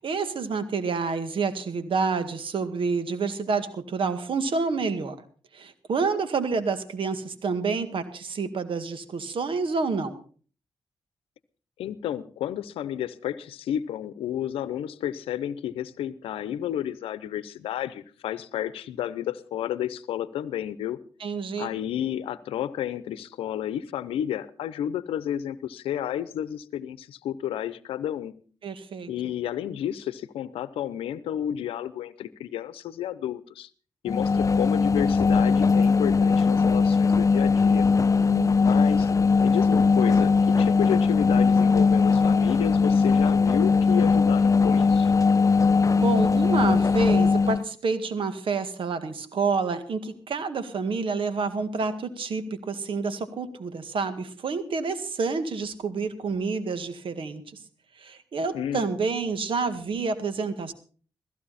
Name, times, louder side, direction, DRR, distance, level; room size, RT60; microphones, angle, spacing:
voice 1, 0.0-5.2 5.5-10.2 21.2-21.7 28.6-29.1 38.2-38.5 45.9-57.6 58.0-60.7, right 4 dB, 70° right, 11 dB, 1.9 m, -28 dB
voice 2, 11.8-21.0 21.6-28.3 29.1-33.7 34.0-37.9 38.6-39.1 39.4-45.1 58.5-58.9, left 10 dB, 85° left, 17 dB, 0.8 m, -31 dB
sound 1, 34.1-47.6, left 4 dB, 35° left, 0.6 m, -20 dB
16.5 x 15.5 x 4.2 m, 0.41 s
supercardioid pair, 45°, 9 cm